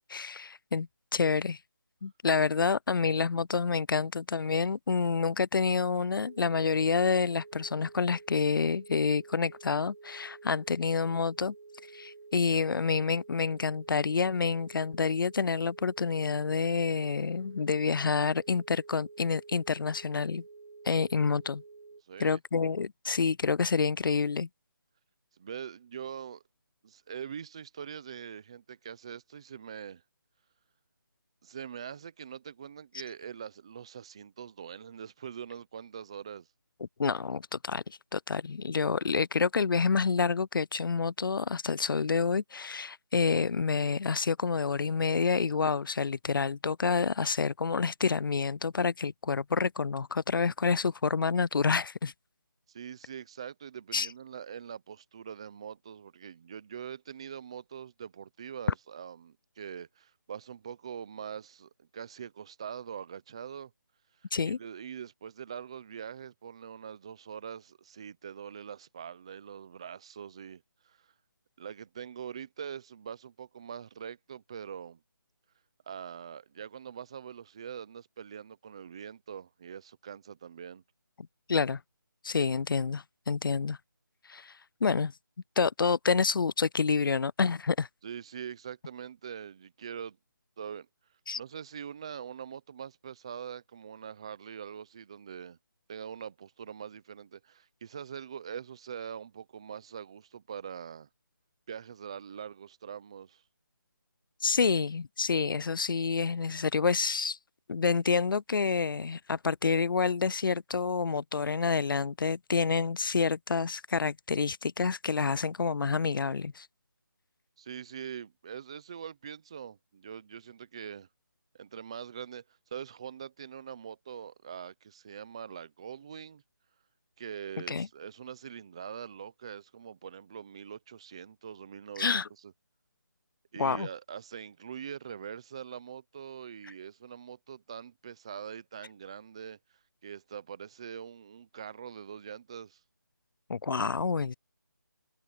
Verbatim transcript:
En- Chévere. La verdad, a mí las motos me encantan también. Mm, Nunca he tenido una. La mayoría de las personas con las que he conectado han tenido moto y a mí me, me encantaría, me encantaría tener la oportunidad de, de viajar intercon- in- internacional en, en moto. Creo Sí. que sí, creo que sería increíble. Ve, yo s- he visto historias de gente que hace esto y se me, se me hace que no te cuentan que el as- los asientos duelen después de unas cuantas horas. No, total, total. Yo le- creo que el viaje más largo que he hecho en moto hasta el sol de hoy eh, me ha sido como de hora y media y wow, o sea, literal toca hacer como un estiramiento para que el cuerpo reconozca otra vez cuál es su forma natural. Sí, sí, exacto, y dependiendo en la, en la postura de motos, porque yo, yo he tenido motos deportivas am, que vas un poco más casi acostado, agachado, y, Sí, de- y después de largos viajes, ponle unas dos horas, sí te duele la espalda y los brazos, y la que tengo ahorita es, vas un poco más recto, pero ah, ya cuando vas a velocidad andas peleando con el viento, y eso cansa también. claro. Sí, entiendo, entiendo. Bueno, to- todo tiene su, su equilibrio, ¿no? Sí, sí, exactamente. Yo quiero, todavía- no sé si una, una moto más pesada como una Harley o algo así donde tenga una postura más diferente. Quizás algo, eso sea un poco más a gusto para viajes a largos tramos. Sí, sí, eso sí es necesario. Pues entiendo que a partir igual de cierto motor en adelante tienen ciertas características que las hacen como más amigables. Sí, sí, es, es igual pienso. Yo, yo siento que entre más grande, ¿sabes? Honda tiene una moto ah, que se llama la Goldwing, que Okay. es, es una cilindrada loca, es como por ejemplo mil ochocientos o mil novecientos. Y Wow. a- hasta incluye reversa la moto y es una moto tan pesada y tan grande que hasta parece un, un carro de dos llantas. Wow.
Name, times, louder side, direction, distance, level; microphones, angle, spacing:
voice 1, 0.1-1.6 2.0-11.5 11.9-20.4 20.8-21.6 22.2-24.5 37.0-52.1 53.9-54.1 64.3-64.6 81.5-81.8 82.2-83.8 84.3-85.1 85.6-87.9 91.3-91.4 104.4-107.4 107.7-116.7 127.7-127.9 132.0-132.3 133.6-133.9 143.5-144.3, left 5 dB, 85° left, 0.4 m, -28 dB
sound 1, 6.1-22.0, right 4 dB, 70° right, 1.1 m, -51 dB
voice 2, 22.1-22.4 25.4-26.4 26.8-30.0 31.4-36.5 52.7-63.7 64.4-71.1 71.6-75.0 75.9-80.8 88.0-90.2 90.6-90.9 91.4-95.6 95.9-101.1 101.7-103.4 117.6-121.1 121.5-122.4 122.7-126.4 127.2-132.5 133.5-139.6 140.0-142.8, right 8 dB, 15° right, 0.5 m, -43 dB
figure-of-eight pair, 170°, 11 cm